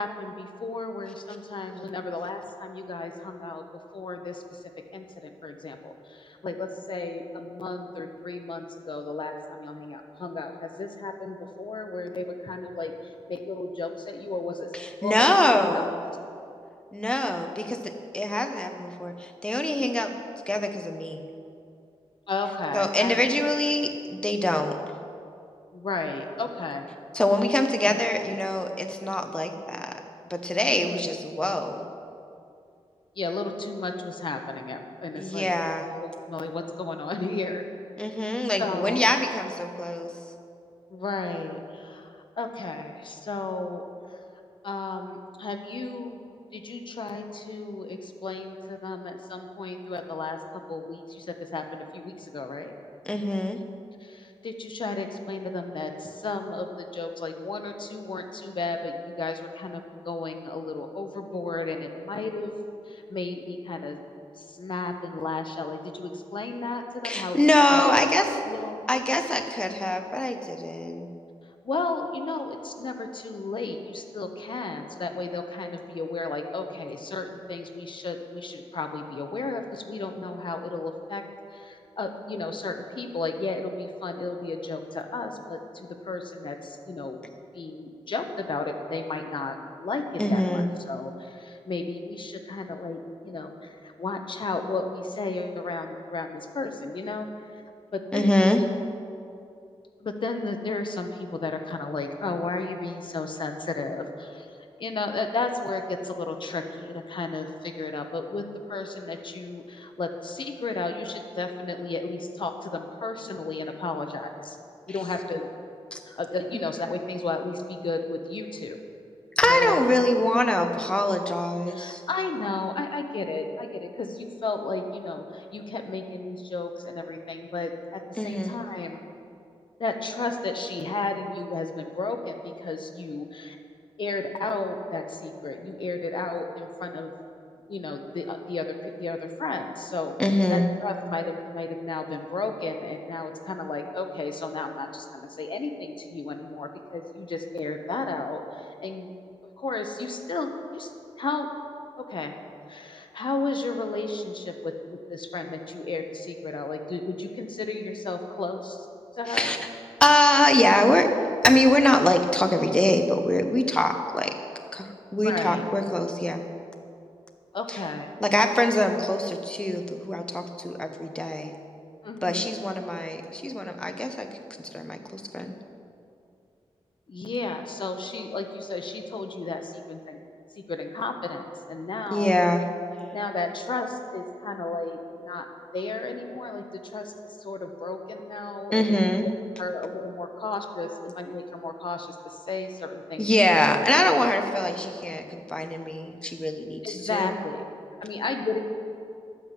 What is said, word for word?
happened before where sometimes whenever the last time you guys hung out before this specific incident, for example, like let's say a month or three months ago, the last time y'all hang out, hung out, has this happened before where they would kind of like make little jokes at you, or was it always something that No. was No, because the, it hasn't happened before. They only hang out together because of me. So Okay, I see. individually, they don't. Right, okay. So when we come together, you know, it's not like that. But today it was just whoa. Yeah, a little too much was happening at and it's like, Yeah. "Holy moly, what's going on here?" Mhm. Like when y'all So become so close? right. Okay, so, um, have you did you try to explain to them at some point throughout the last couple of weeks? You said this happened a few weeks ago, right? Mhm. Did you try to explain to them that some of the jokes, like one or two weren't too bad, but you guys were kind of going a little overboard and it might have made me kind of snap and lash out? Like, did you explain that to them, how you No, felt I guess a little? I guess I could have, but I didn't. Well, you know, it's never too late. You still can. So that way they'll kind of be aware, like, okay, certain things we should we should probably be aware of because we don't know how it'll affect uh, you know, certain people. Like, yeah, it'll be fun, it'll be a joke to us, but to the person that's, you know, being joked about it, they might not like it that much. Mhm. So maybe we should kind of like, you know, watch out what we say around around this person, you know? But then Mhm. but then the, there are some people that are kind of like, oh, why are you being so sensitive? You know, that that's where it gets a little tricky to kind of figure it out. But with the person that you let the secret out, you should definitely at least talk to them personally and apologize. You don't have to, uh, uh, you know, so that way things will at least be good with you two. I don't really wanna apologize. I know, I, I get it. I get it because you felt like, you know, you kept making these jokes and everything. But at the same Mhm. time, that trust that she had in you has been broken because you aired out that secret. You aired it out in front of, you know, the uh, the other p the other friends. So that Mhm. trust might have might have now been broken, and now it's kinda like, "Okay, so now I'm not just gonna say anything to you anymore because you just aired that out." And, of course, you still you s how okay. How was your relationship with with this friend that you aired the secret out? Like, do would you consider yourself close to her? Uh, yeah, we're I mean, we're not like talk every day, but we're we talk like c we talk, Right. we're close, yeah. Okay. Like I have friends that I'm closer to th who I talk to every day, but Mhm. she's one of my she's one of I guess I could consider her my close friend. Yeah, so she like you said, she told you that secret thing secret in confidence, and now Yeah. now that trust is kinda, like, not there anymore, like, the trust is sort of broken now, and it makes Mhm. her a little more cautious. It might make her more cautious to say certain things to Yeah, you. and I don't want her to feel like she can't confide in me if she really needs to. Exactly. I mean, I get it.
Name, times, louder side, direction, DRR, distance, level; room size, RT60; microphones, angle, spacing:
voice 1, 0.0-3.6 3.9-4.6 4.9-14.7 15.0-15.3 15.6-15.9 22.3-23.2 25.7-26.8 27.8-28.1 30.6-31.0 33.2-35.5 35.9-37.6 38.0-38.1 38.6-39.2 40.9-43.8 44.1-44.2 44.6-46.2 46.5-50.4 50.7-52.7 54.0-62.5 62.9-64.0 64.4-67.4 67.7-68.1 68.5-68.8 71.6-81.2 81.5-87.2 87.5-90.0 90.3-97.6 97.9-98.3 100.0-104.5 104.8-114.6 114.9-115.5 116.2-118.8 119.4-120.0 121.7-129.0 129.8-133.6 134.0-137.1 137.7-149.1 149.6-150.9 151.2-151.5 152.1-152.3 152.7-158.9 159.2-159.5 165.1-165.6 167.5-168.1 172.0-172.5 177.1-180.2 180.7-182.3 183.1-185.5 185.7-187.1 187.4-189.0 189.6-193.3 196.8-197.6 198.0-198.6, left 3 dB, 50° left, 6 dB, 1.2 m, -33 dB
voice 2, 14.7-15.9 16.9-17.8 18.1-20.1 20.5-21.2 22.7-24.8 27.1-29.9 30.3-31.9 35.2-35.9 38.0-40.1 53.1-53.6 67.0-68.2 68.9-71.1 90.2-90.7 98.1-98.6 115.9-116.0 119.4-122.0 128.2-128.5 140.2-140.7 159.3-159.6 160.0-161.1 161.4-164.3 164.7-166.4 167.7-167.8 168.2-171.5 172.2-174.3 174.7-175.5 182.1-182.6 188.7-189.2 193.2-197.3, left 1 dB, 10° left, 5 dB, 0.9 m, -24 dB
11.5 x 9.4 x 7.5 m, 2.5 s
wide cardioid pair, 110°, 10 cm